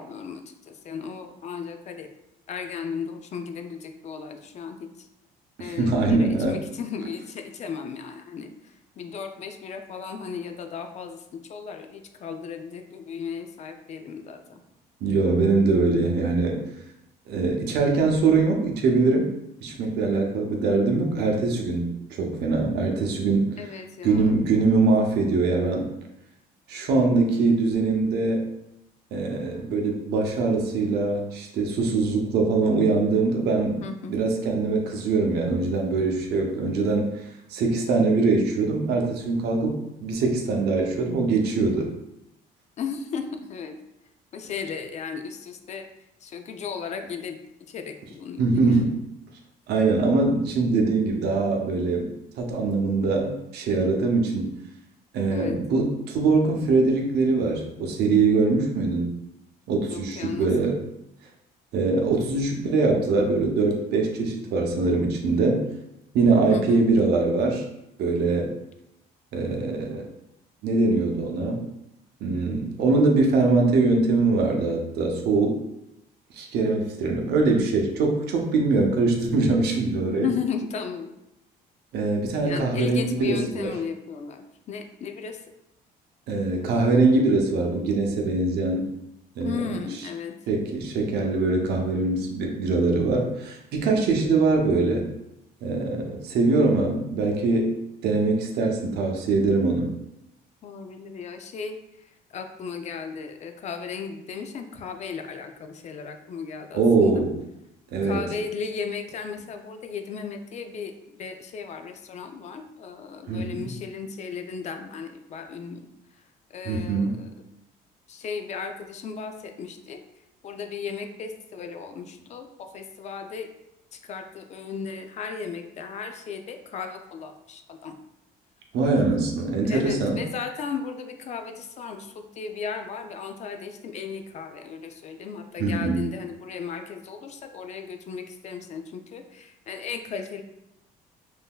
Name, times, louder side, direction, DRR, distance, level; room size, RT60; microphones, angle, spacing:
voice 1, 0.0-2.1 2.5-5.1 5.6-14.6 23.6-24.3 33.8-34.1 42.8-43.8 44.3-45.9 46.2-47.4 47.7-49.0 55.3-55.6 59.9-60.7 66.5-66.8 80.1-81.1 82.4-85.4 89.4-90.3 100.6-107.2 108.0-115.8 116.1-117.3 118.1-120.0 120.4-123.5 123.9-128.0 129.7-140.4, left 6 dB, 45° left, 7 dB, 0.4 m, -35 dB
voice 2, 5.6-6.5 15.0-16.6 17.3-19.3 19.6-23.6 24.0-25.9 26.7-28.4 29.1-33.8 34.1-37.1 37.5-41.9 48.4-49.0 49.7-52.1 52.4-54.5 55.1-59.1 59.7-60.7 61.7-65.6 66.1-67.6 68.0-68.5 69.3-70.1 70.6-71.6 72.2-75.6 76.3-80.3 81.9-83.7 86.3-88.9 89.4-89.7 90.5-95.1 95.6-97.7 98.0-99.9 106.7-107.3 107.9-108.2 113.3-113.7 116.7-117.1 128.7-130.2 135.6-136.0, right 3 dB, 75° right, 1 dB, 0.6 m, -23 dB
3.6 x 2.6 x 2.3 m, 0.83 s
cardioid pair, 110°, 17 cm